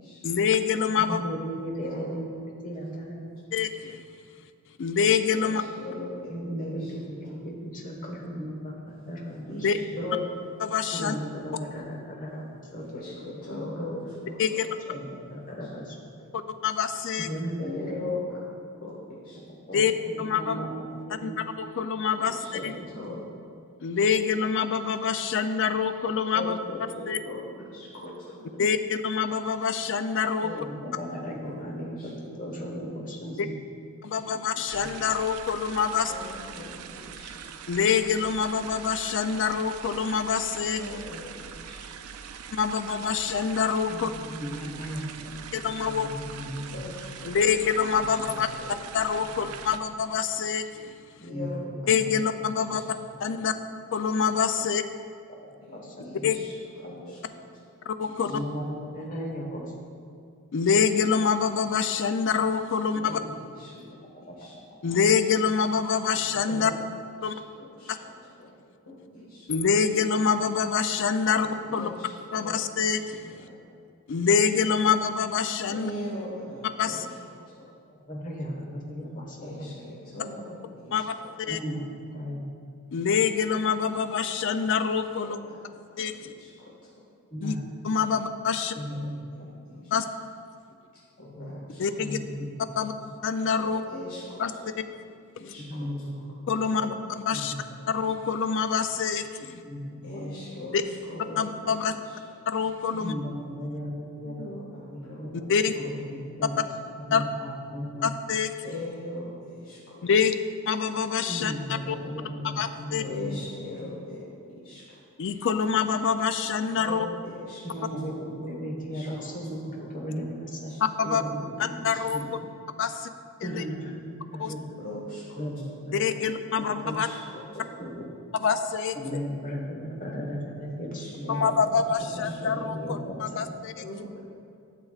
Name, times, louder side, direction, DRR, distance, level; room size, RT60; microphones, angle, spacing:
voice 1, 0.2-1.2 3.5-4.0 4.8-5.6 9.6-9.8 10.6-11.1 14.4-14.7 16.3-17.3 19.7-19.9 20.2-20.6 21.2-21.3 21.6-22.3 22.6-22.7 23.8-26.6 27.1-27.2 28.6-30.5 34.0-36.1 37.7-40.8 42.6-44.1 45.5-46.1 47.3-48.5 48.9-50.9 51.9-52.8 53.2-53.5 53.9-54.8 56.2-56.4 57.9-58.3 60.5-63.2 64.8-66.7 67.2-67.4 69.5-71.9 72.3-73.3 74.1-75.9 76.8-77.0 80.9-81.1 81.5-81.6 82.9-85.4 86.0-86.1 87.4-87.6 87.8-88.7 89.9-90.0 91.8-92.2 92.8-92.9 93.2-93.8 94.4-94.5 96.5-97.5 97.9-99.6 100.7-100.8 101.4-101.9 102.5-103.1 105.5-105.7 107.1-107.2 108.0-108.5 110.0-110.3 110.7-111.5 111.9-112.0 112.6-113.0 115.2-117.1 121.0-121.2 121.8-122.2 122.8-123.1 124.4-124.5 125.9-127.1 128.4-129.0 131.3-133.7, left 6 dB, 55° left, 10 dB, 0.4 m, -25 dB
voice 2, 1.1-3.3 6.3-10.1 10.9-12.8 13.6-14.0 14.9-16.1 17.2-18.1 19.3-21.4 22.5-22.7 26.9-27.1 30.6-32.1 32.4-33.6 34.3-34.4 34.8-34.9 43.9-46.7 49.4-49.5 51.3-52.2 52.8-52.9 55.3-56.3 56.8-57.1 58.2-59.9 62.8-63.3 63.7-64.0 64.3-64.8 66.5-66.8 77.9-79.7 81.4-82.4 87.3-87.7 88.7-89.7 91.2-91.6 92.0-92.5 92.8-92.9 95.6-96.2 97.3-97.6 97.8-97.9 99.6-100.4 102.9-104.5 104.9-105.5 105.8-108.1 111.3-113.4 117.6-120.8 121.0-121.8 122.1-122.5 123.4-124.6 125.4-126.0 126.6-127.0 127.5-128.0 128.9-131.4 132.0-133.4, equal, 35° left, -1 dB, 1.2 m, -36 dB
voice 3, 1.8-2.2 5.4-6.3 6.6-6.9 9.5-10.2 12.9-14.0 17.6-18.5 18.8-18.9 19.2-19.4 22.2-22.5 22.9-23.2 26.3-26.8 27.3-27.4 27.7-28.2 30.4-30.6 31.4-31.6 32.0-32.1 32.7-32.8 36.0-37.4 40.8-41.9 46.7-47.3 47.9-48.2 48.6-48.7 51.2-51.7 52.6-52.8 53.3-53.4 55.7-57.4 58.2-58.3 63.0-63.1 63.5-63.7 64.4-64.5 66.6-66.7 67.2-67.4 67.8-68.1 68.4-68.5 68.8-69.5 71.2-72.6 72.9-73.0 73.3-73.6 75.7-77.1 77.6-77.7 79.4-81.0 85.1-85.8 86.2-86.7 88.5-89.0 89.7-89.9 91.2-91.8 93.6-94.7 95.3-95.6 96.7-96.9 100.0-102.2 104.2-105.3 108.6-110.0 113.0-114.3 114.6-115.0 116.8-117.8 118.1-118.2 118.9-119.1 120.7-121.2 121.8-122.0 124.8-125.4 126.0-126.3 127.0-127.7 130.9-131.5 132.2-132.4 133.7-134.2, left 2 dB, 80° left, -8 dB, 1.6 m, -40 dB
sound 1, 34.7-49.8, right 7 dB, 85° right, 0.4 m, -42 dB
12.0 x 6.9 x 2.4 m, 2.2 s
head